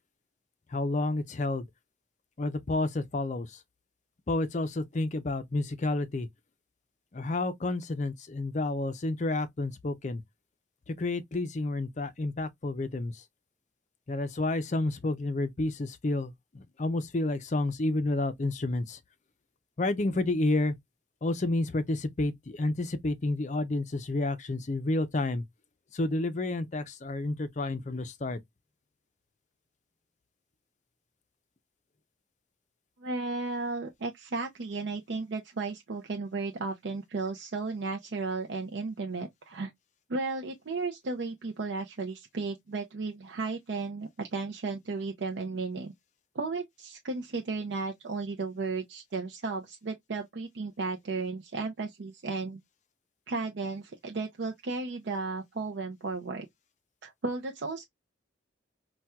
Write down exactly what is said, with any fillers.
how long it's held, or the pause that follows. Poets also think about musicality, or how consonants and vowels interact when spoken to create pleasing or infa- impactful rhythms. That is why some spoken word pieces feel almost feel like songs even without instruments. Writing for the ear also means participate anticipating the audience's reactions in real time, so delivery and text are intertwined from the start. Well, exactly. And I think that's why spoken word often feels so natural and intimate. Well, it mirrors the way people actually speak, but with heightened attention to rhythm and meaning. Poets consider not only the words themselves, but the breathing patterns, emphasis, and cadence that will carry the poem forward. Well, that's also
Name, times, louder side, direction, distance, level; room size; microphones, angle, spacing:
voice 1, 0.7-1.7 2.4-3.6 4.3-6.3 7.1-10.2 10.9-13.1 14.1-19.0 19.8-20.7 21.2-25.4 25.9-28.4, left 2 dB, 40° left, 0.5 m, -30 dB
voice 2, 33.0-39.7 40.1-45.9 46.3-52.6 53.3-56.5 57.0-57.9, right 3 dB, 70° right, 0.5 m, -34 dB
4.2 x 2.3 x 2.2 m
head